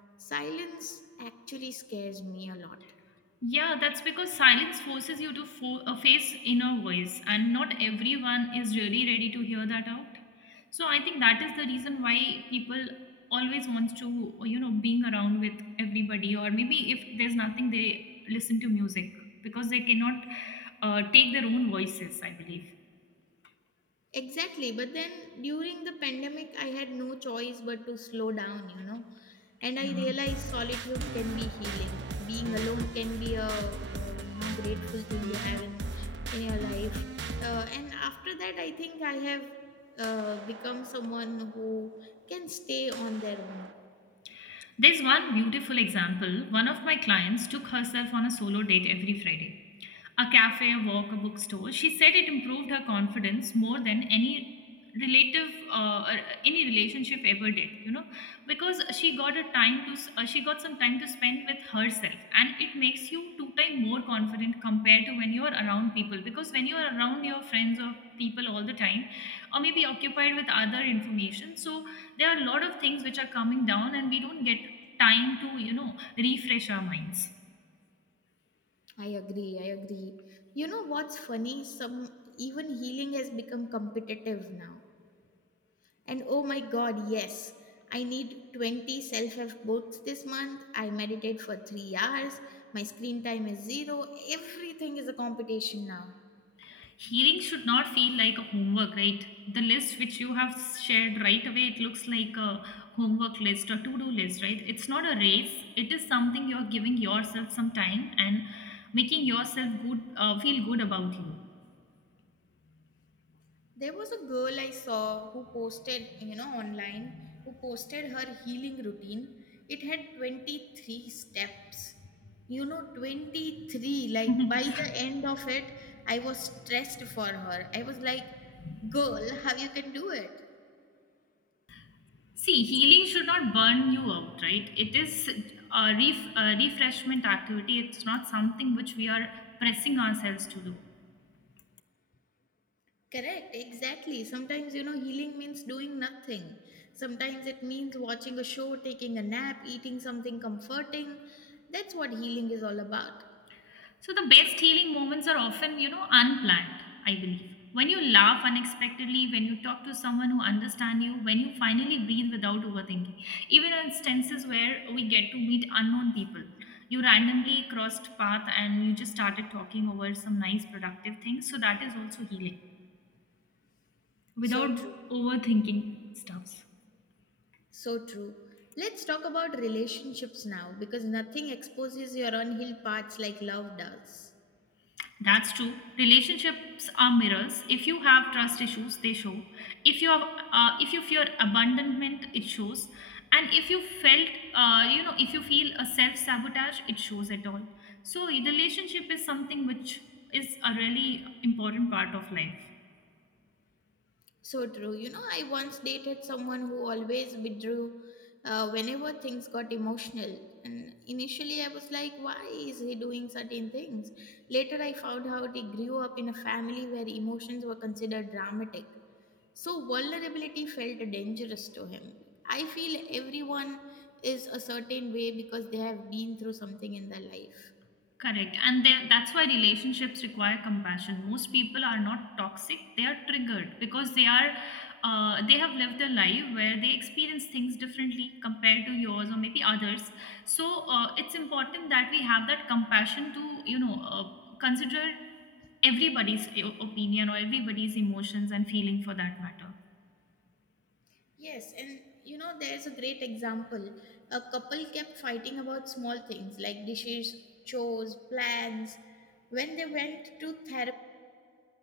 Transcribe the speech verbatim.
Silence actually scares me a lot. Yeah, that's because silence forces you to fo- uh, face inner voice, and not everyone is really ready to hear that out. So I think that is the reason why people always wants to, you know, being around with everybody, or maybe if there's nothing, they listen to music because they cannot uh, take their own voices, I believe. Exactly, but then during the pandemic, I had no choice but to slow down, you know. And I Yeah. realized solitude can be healing. Being alone can be a, uh you know grateful thing to have in in your life. Uh, and after that, I think I have uh, become someone who can stay on their own. There's one beautiful example. One of my clients took herself on a solo date every Friday. A cafe, a walk, a bookstore. She said it improved her confidence more than any relative, uh, or any relationship ever did. You know, because she got a time to, s- uh, she got some time to spend with herself, and it makes you two time more confident compared to when you are around people. Because when you are around your friends or people all the time, or maybe occupied with other information, so there are a lot of things which are coming down and we don't get time to, you know, refresh our minds. I agree. I agree. You know what's funny? Some even healing has become competitive now. And oh my god, yes, I need twenty self help books this month. I meditate for three hours. My screen time is zero. Everything is a competition now. Healing should not feel like a homework, right? The list which you have shared right away, it looks like a homework list or to-do list, right? It's not a race. It is something you're giving yourself some time and making yourself good, uh, feel good about you. There was a girl I saw who posted, you know, online, who posted her healing routine. It had twenty-three steps. You know, twenty-three. Like by the end of it, I was stressed for her. I was like, girl, how you can do it? See, healing should not burn you out, right? It is a, ref- a refreshment activity. It's not something which we are pressing ourselves to do. Correct, exactly. Sometimes, you know, healing means doing nothing. Sometimes it means watching a show, taking a nap, eating something comforting. That's what healing is all about. So the best healing moments are often, you know, unplanned, I believe. When you laugh unexpectedly, when you talk to someone who understands you, when you finally breathe without overthinking. Even in instances where we get to meet unknown people. You randomly crossed path and you just started talking over some nice productive things. So that is also healing So without true. overthinking stuffs. So true. Let's talk about relationships now because nothing exposes your unhealed parts like love does. That's true. Relationships are mirrors. If you have trust issues, they show. If you have, uh, if you fear abandonment, it shows. And if you felt, uh, you know, if you feel a self sabotage, it shows at all. So, a relationship is something which is a really important part of life. So true. You know, I once dated someone who always withdrew uh, whenever things got emotional. And initially I was like, why is he doing certain things? Later I found out he grew up in a family where emotions were considered dramatic. So vulnerability felt dangerous to him. I feel everyone is a certain way because they have been through something in their life. Correct. And then that's why relationships require compassion. Most people are not toxic, they are triggered because they are uh, they have lived a life where they experience things differently compared to yours or maybe others. So uh, it's important that we have that compassion to, you know, uh, consider everybody's o- opinion or everybody's emotions and feeling for that matter. Yes, and you know, there's a great example. A couple kept fighting about small things like dishes, chores, plans. When they went to therapy,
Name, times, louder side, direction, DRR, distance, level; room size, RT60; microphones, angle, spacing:
voice 1, 0.2-2.8 24.1-37.0 37.4-39.6 39.9-43.7 79.0-80.1 80.5-84.8 86.1-87.5 87.9-96.2 113.8-117.1 117.5-119.3 119.7-121.9 122.5-128.3 128.8-130.3 143.1-153.1 174.4-174.9 177.7-178.3 178.8-184.3 204.4-207.9 208.2-218.8 219.6-222.2 222.4-227.7 251.4-259.0 259.5-260.9, left 3 dB, 45° left, 10 dB, 1.0 m, -35 dB
voice 2, 3.4-10.1 10.4-13.0 13.3-19.1 19.4-22.7 29.8-30.1 44.2-49.5 49.8-54.5 54.9-74.7 75.0-77.3 96.6-111.4 117.1-117.3 124.1-124.8 128.6-129.0 131.7-131.8 132.4-135.4 135.7-140.8 153.7-156.8 157.0-172.5 174.4-176.0 176.3-176.6 185.0-200.0 200.3-202.6 228.2-244.3 244.6-245.2 245.8-249.7, left 6 dB, 75° left, 10 dB, 0.8 m, -28 dB
sound 1, 28.2-29.9 30.3-37.6 39.1-39.2 40.0-43.7, right 4 dB, 85° right, 1.6 m, -50 dB
sound 2, 30.3-37.7, right 2 dB, 70° right, 1.0 m, -36 dB
28.0 x 21.5 x 9.7 m, 2.5 s
head